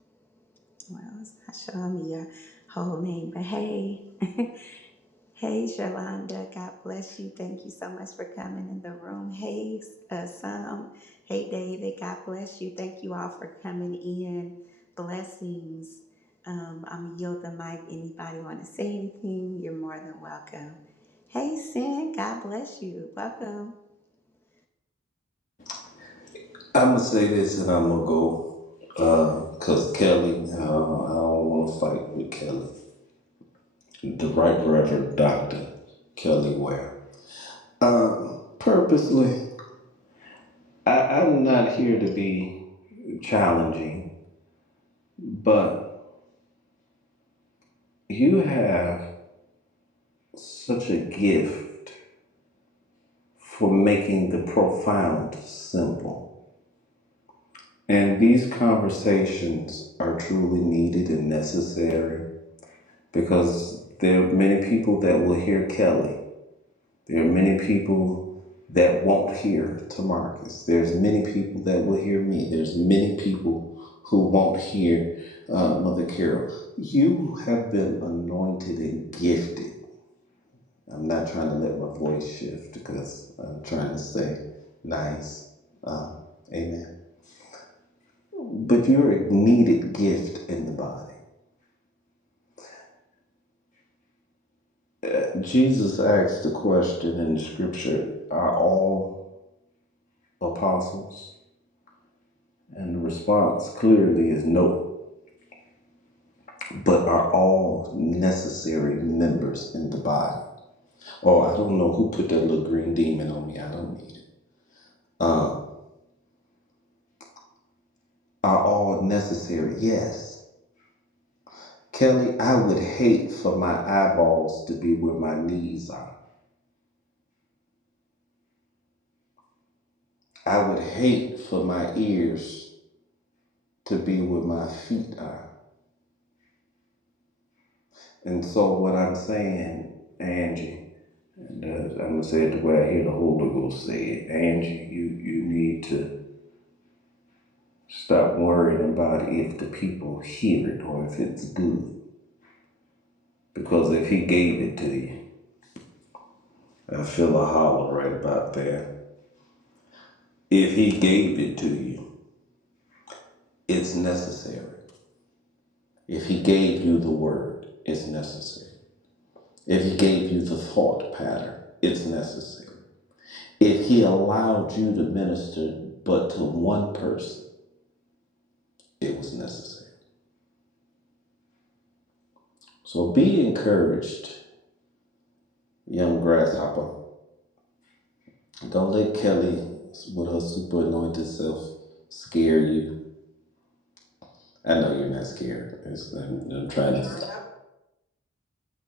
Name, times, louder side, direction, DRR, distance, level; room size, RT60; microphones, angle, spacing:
voice 1, 0.8-4.9 5.3-16.0 16.4-20.8 21.1-23.7, equal, 10° left, 4 dB, 0.6 m, -34 dB
voice 2, 25.7-26.1 26.7-28.4 29.0-32.7 34.0-35.7 36.2-36.9 37.2-39.5 40.2-40.4 40.9-42.5 42.9-44.0 45.2-45.8 48.1-49.1 50.4-52.0 53.4-56.2 57.9-62.2 63.1-66.2 67.1-68.2 68.7-79.7 80.9-82.6 82.8-84.4 84.8-85.4 85.9-86.1 86.5-86.9 87.4-87.6 88.3-91.0 92.6-92.8 95.0-99.1 100.4-101.3 102.7-104.8 106.7-110.3 111.0-114.1 115.2-115.6 118.4-120.3 121.5-126.1 130.5-132.6 133.9-135.4 138.0-139.8 140.2-140.8 141.4-146.1 147.9-151.8 153.5-155.2 156.9-158.9 159.9-160.1 160.5-162.0 163.7-164.7 166.1-167.5 167.8-168.5 169.7-171.5 171.8-172.5 173.2-175.7 176.1-177.4 179.0-179.8 182.8-184.4 185.9-186.9 188.6-189.7 189.9-191.7 192.1-192.9 194.6-197.1, left 1 dB, 40° left, -1 dB, 1.2 m, -23 dB
voice 3, 196.7-197.4, left 1 dB, 80° left, -2 dB, 4.5 m, -41 dB
14.0 x 9.3 x 3.2 m, 0.91 s
head